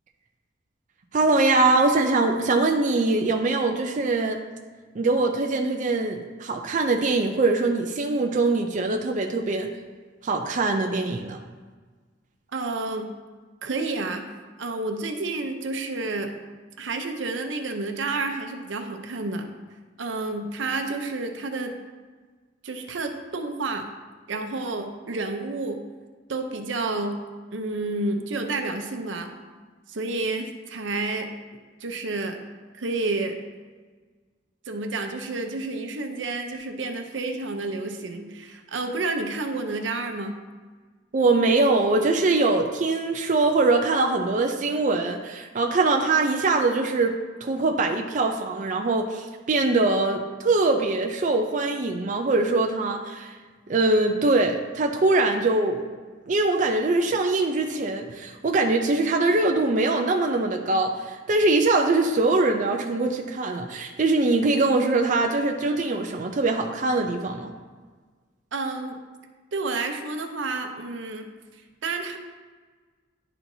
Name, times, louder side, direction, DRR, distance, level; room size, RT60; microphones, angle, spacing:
voice 1, 1.1-4.4 4.9-9.7 10.2-11.4 41.1-47.1 47.4-53.3 53.7-55.8 56.3-67.5, right 3 dB, 45° right, 3 dB, 0.4 m, -22 dB
voice 2, 12.5-13.1 13.6-14.3 14.6-16.3 16.8-19.5 20.0-21.8 22.6-23.9 24.3-25.8 26.3-27.2 27.5-29.3 29.9-31.3 31.8-32.4 32.7-33.3 34.7-40.4 68.5-69.0 69.5-71.3 71.8-72.2, right 3 dB, 85° right, 5 dB, 0.7 m, -30 dB
10.5 x 4.4 x 2.7 m, 1.5 s
head